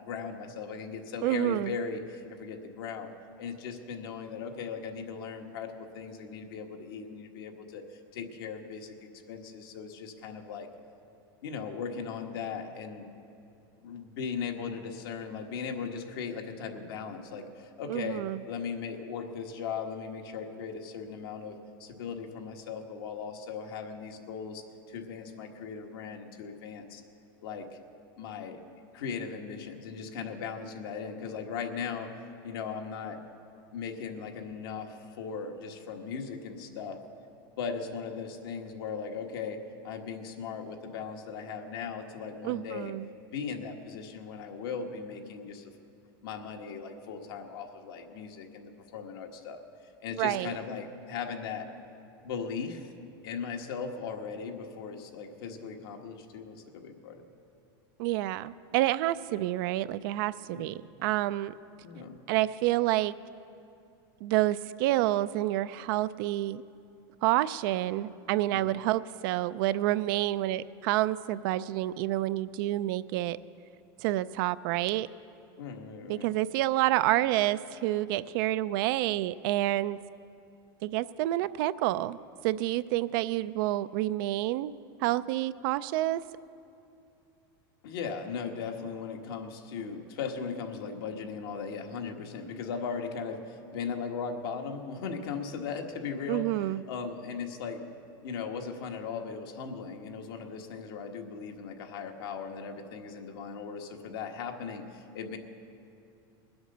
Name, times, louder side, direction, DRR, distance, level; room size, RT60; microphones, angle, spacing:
voice 1, 0.0-3.1 3.4-10.7 11.4-13.1 13.8-21.5 21.8-27.0 27.4-27.7 28.2-28.6 28.9-32.1 32.4-33.2 33.7-37.0 37.6-42.9 43.3-45.7 46.2-49.6 50.0-51.7 52.2-52.9 53.2-57.2 60.5-60.7 61.8-62.2 68.5-68.7 75.6-76.3 87.8-97.8 98.2-105.4, left 6 dB, 80° left, 3 dB, 1.5 m, -38 dB
voice 2, 1.2-1.7 17.9-18.4 42.4-43.1 50.2-50.6 58.0-61.5 62.3-63.2 64.2-66.6 67.2-73.4 74.0-75.1 76.1-80.0 80.8-82.2 82.4-84.7 85.0-86.2 96.3-96.8, right 15 dB, 65° right, 15 dB, 0.4 m, -28 dB
21.0 x 8.0 x 6.7 m, 2.6 s
supercardioid pair, 130°, 12 cm